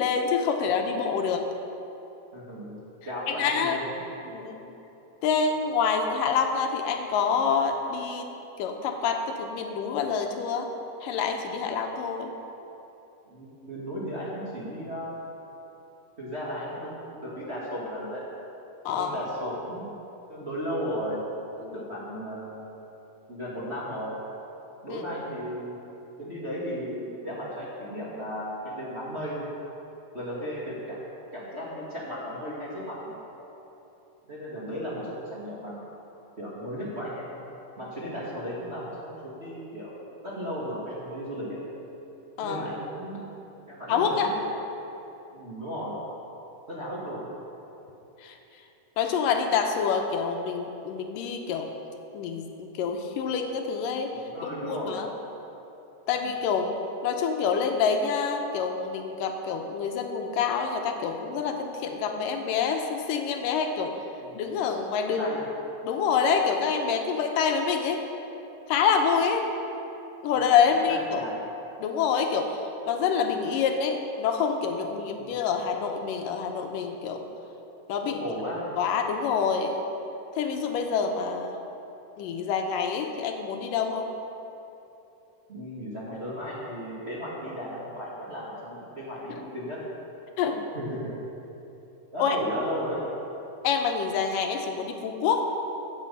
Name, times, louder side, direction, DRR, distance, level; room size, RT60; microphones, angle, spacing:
voice 1, 0.0-1.5 3.4-3.8 4.3-4.7 5.2-8.3 8.6-10.7 11.0-12.3 18.9-19.2 21.6-21.9 24.9-25.0 42.4-42.7 43.9-44.3 48.2-48.4 49.0-51.7 52.1-54.1 54.4-55.1 56.1-56.8 57.0-63.9 64.3-65.3 65.8-68.0 68.7-69.5 70.2-71.3 71.8-72.6 72.9-77.2 77.9-78.2 78.8-79.7 80.4-81.6 82.2-84.1 90.4-90.6 92.2-92.4 93.6-95.4, left 6 dB, 85° left, 4 dB, 2.5 m, -27 dB
voice 2, 2.3-2.8 3.0-3.8 4.1-4.5 13.3-15.3 16.2-18.2 18.9-20.0 20.3-21.2 21.7-22.6 23.3-24.1 24.8-25.7 26.2-29.5 30.1-31.0 31.3-33.2 34.3-35.9 36.4-37.2 37.8-41.6 42.4-43.3 43.7-44.4 45.3-46.0 46.7-47.2 54.1-55.0 56.2-56.3 64.2-64.4 65.0-65.4 70.3-70.4 70.7-71.4 75.1-75.3 78.0-78.6 85.5-89.8 90.7-91.1 92.1-93.0, equal, 25° right, -7 dB, 1.5 m, -35 dB
15.0 x 7.9 x 5.5 m, 3.0 s
omnidirectional pair, 3.8 m